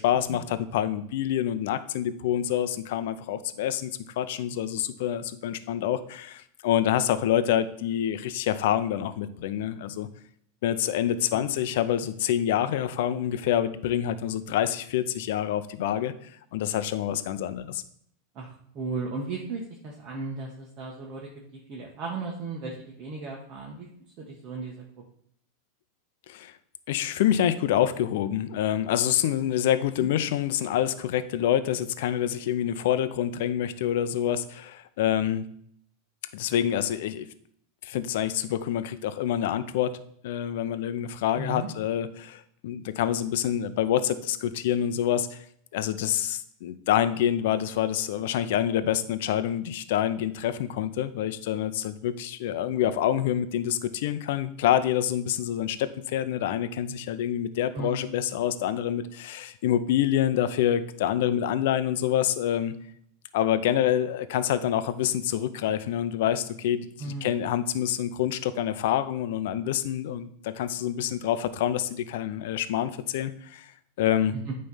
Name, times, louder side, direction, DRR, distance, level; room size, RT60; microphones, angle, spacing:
voice 1, 0.0-10.1 10.6-16.1 16.5-17.8 26.3-26.5 26.9-35.5 36.3-37.3 37.8-40.0 40.2-45.4 45.7-62.7 63.3-73.7 74.0-74.4, left 10 dB, 70° left, 12 dB, 0.6 m, -27 dB
voice 2, 18.3-21.3 21.7-23.9 24.2-25.0 30.0-30.1 41.3-41.7 52.5-52.7 57.7-58.1 67.0-67.3 74.3-74.5, right 4 dB, 45° right, -2 dB, 1.5 m, -36 dB
8.9 x 3.3 x 5.6 m, 0.66 s
hypercardioid pair, 115°, 0 cm